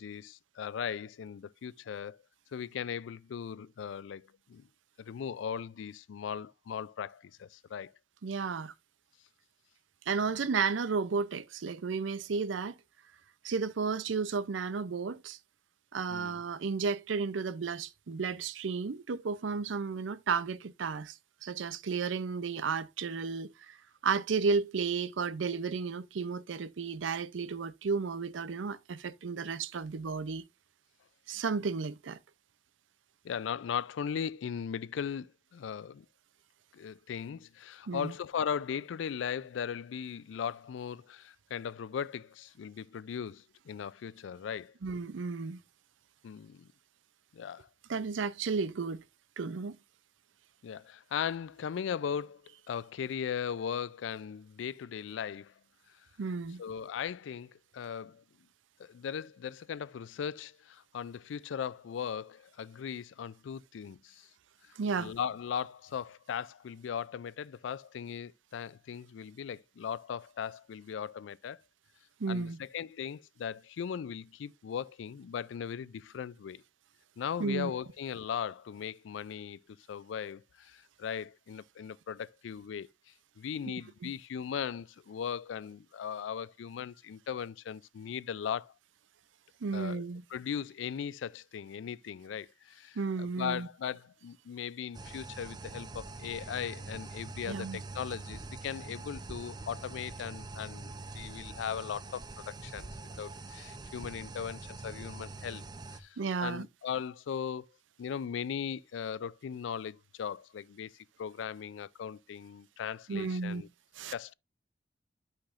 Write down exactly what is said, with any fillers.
this uh, rise in the future, so we can able to uh, like remove all these mal malpractices, right? Yeah. And also nano robotics, like we may see that, see the first use of nanobots Mm. uh, injected into the blood bloodstream to perform some, you know, targeted tasks such as clearing the arterial arterial plaque or delivering, you know, chemotherapy directly to a tumor without, you know, affecting the rest of the body, something like that. Yeah, not not only in medical uh, uh, things, Hmm. also for our day to day life there will be lot more kind of robotics will be produced in our future, right? Mm-mm. Hmm. Yeah. That is actually good to know. Yeah, and coming about our career, work, and day-to-day life, Hmm. so I think uh, there is there is a kind of research on the future of work agrees on two things. Yeah. Lot, lots of tasks will be automated. The first thing is th- things will be like lot of tasks will be automated, and the Hmm. second things that human will keep working, but in a very different way. Now we are Hmm. working a lot to make money to survive, right, in a, in a productive way. We need, we humans work, and uh, our humans interventions need a lot uh, to Hmm. produce any such thing, anything, right? Uh, but Hmm. but m- maybe in future with the help of AI and every Yeah. other technologies we can able to automate, and and we will have a lot of production without human interventions or human help. Yeah. And also, you know, many uh, routine knowledge jobs like basic programming, accounting, translation, Hmm.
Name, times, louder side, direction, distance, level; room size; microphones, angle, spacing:
voice 1, 0.0-2.2 2.5-4.7 5.0-7.9 16.1-16.4 33.2-36.1 36.7-44.7 46.2-46.7 47.3-47.7 50.6-55.5 56.6-58.2 58.8-64.3 65.0-71.6 72.3-76.6 77.2-79.6 79.9-82.9 83.4-88.7 89.7-90.1 90.3-102.9 103.2-105.6 105.9-107.7 108.0-113.7 114.1-114.3, left 7 dB, 80° left, 0.3 m, -38 dB
voice 2, 8.2-8.7 10.1-12.7 13.4-15.4 15.9-23.8 24.0-30.4 31.3-32.2 37.9-38.1 44.8-45.6 47.9-49.0 49.4-49.8 56.2-56.6 64.8-65.1 72.2-72.6 77.4-77.7 84.0-84.1 89.6-90.2 93.0-93.7 97.5-97.8 106.2-106.7 113.1-113.6 114.0-114.1, right 5 dB, 90° right, 0.5 m, -33 dB
sound 1, 94.9-106.0, right 3 dB, 20° right, 0.5 m, -44 dB
11.5 x 5.8 x 2.5 m
head